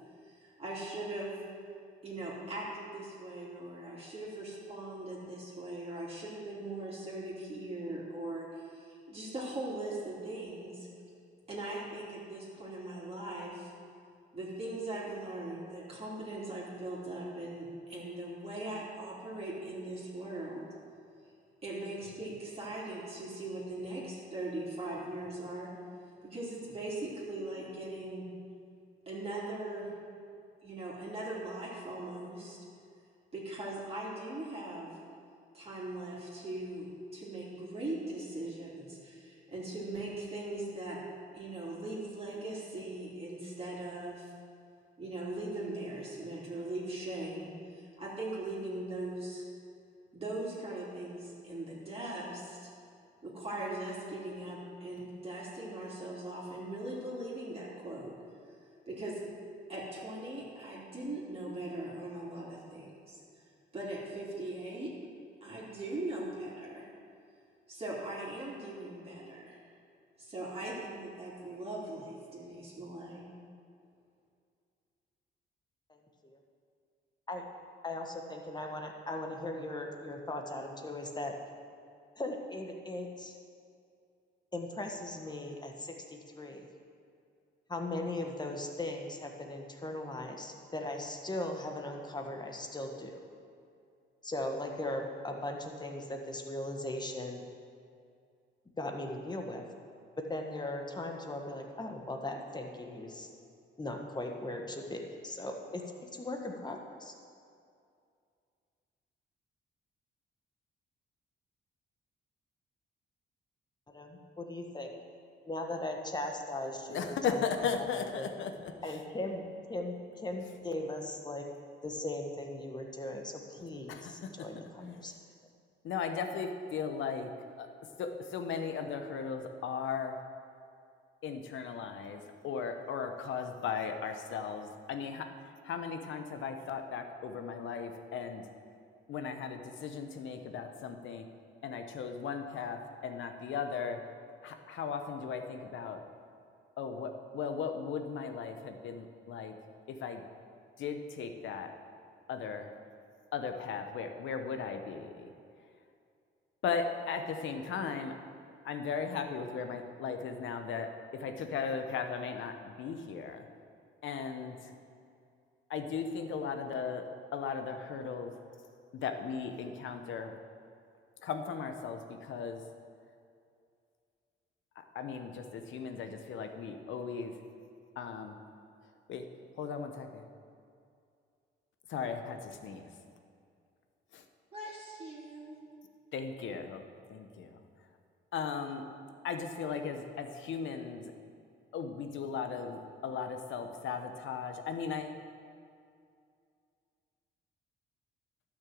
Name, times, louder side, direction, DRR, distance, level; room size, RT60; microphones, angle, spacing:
voice 1, 0.2-1.3 2.0-10.9 11.5-13.7 14.3-20.7 21.6-25.7 26.2-28.2 29.0-29.9 30.6-32.6 33.3-34.9 35.5-41.0 41.3-44.3 45.0-49.4 50.1-52.7 53.2-58.1 58.9-59.2 59.7-63.2 63.7-64.9 65.4-66.9 67.7-69.6 70.2-73.2 184.5-185.6, right 1 dB, 30° right, -6 dB, 3.3 m, -40 dB
voice 2, 75.9-76.4 77.3-77.4 77.8-81.3 82.2-83.4 84.5-86.7 87.7-93.2 94.2-97.4 98.8-99.6 100.3-103.3 103.8-107.1 113.9-114.9 115.5-117.0 118.2-118.3 118.8-121.4 121.8-125.1, left 1 dB, 20° left, 2 dB, 1.5 m, -38 dB
voice 3, 116.9-119.0 123.9-124.5 125.8-127.3 127.6-127.7 128.0-130.2 131.2-138.5 139.1-141.3 141.6-144.0 144.4-146.0 146.8-149.5 149.9-150.2 150.8-151.7 152.3-152.7 153.3-155.3 156.6-158.2 158.6-163.5 164.0-164.7 165.7-168.3 168.9-170.3 171.2-172.6 174.8-177.3 178.0-178.4 179.1-179.3 179.6-180.3 181.9-182.9 184.1-184.2 186.1-186.8 187.1-187.6 188.3-188.8 189.2-191.1 191.7-195.1, left 6 dB, 75° left, 7 dB, 1.0 m, -37 dB
12.0 x 6.3 x 7.7 m, 2.4 s
cardioid pair, 90°, 20 cm